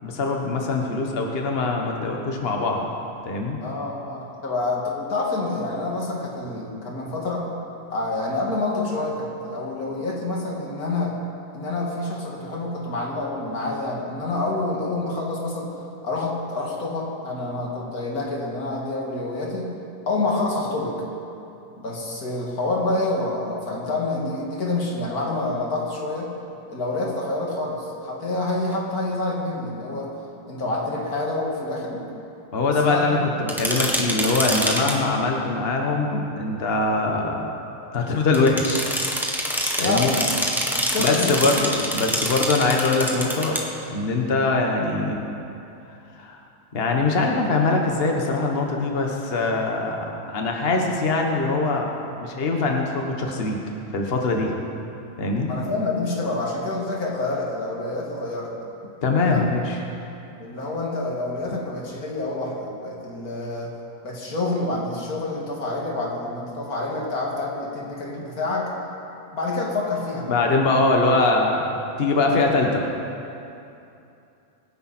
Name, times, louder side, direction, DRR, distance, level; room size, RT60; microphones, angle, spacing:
voice 1, 0.0-2.9 3.2-3.6 32.5-37.4 37.9-38.8 39.8-40.1 41.0-43.6 43.9-45.2 45.9-46.4 46.7-51.9 52.2-53.6 53.9-54.6 55.2-55.5 59.0-59.8 70.3-71.7 72.0-72.9, left 3 dB, 45° left, 1 dB, 1.5 m, -22 dB
voice 2, 3.6-7.5 7.9-11.2 11.5-15.7 16.0-19.7 20.1-20.9 21.8-26.3 26.7-30.1 30.5-32.1 32.7-33.2 39.8-40.3 40.7-41.4 55.5-58.5 59.2-59.5 60.4-63.7 64.0-68.7 69.3-70.3, left 2 dB, 90° left, -2 dB, 2.7 m, -27 dB
sound 1, 33.5-34.9 38.3-43.6, equal, ahead, 1.6 m, -25 dB
25.0 x 10.5 x 4.4 m, 2.7 s
omnidirectional pair, 1.5 m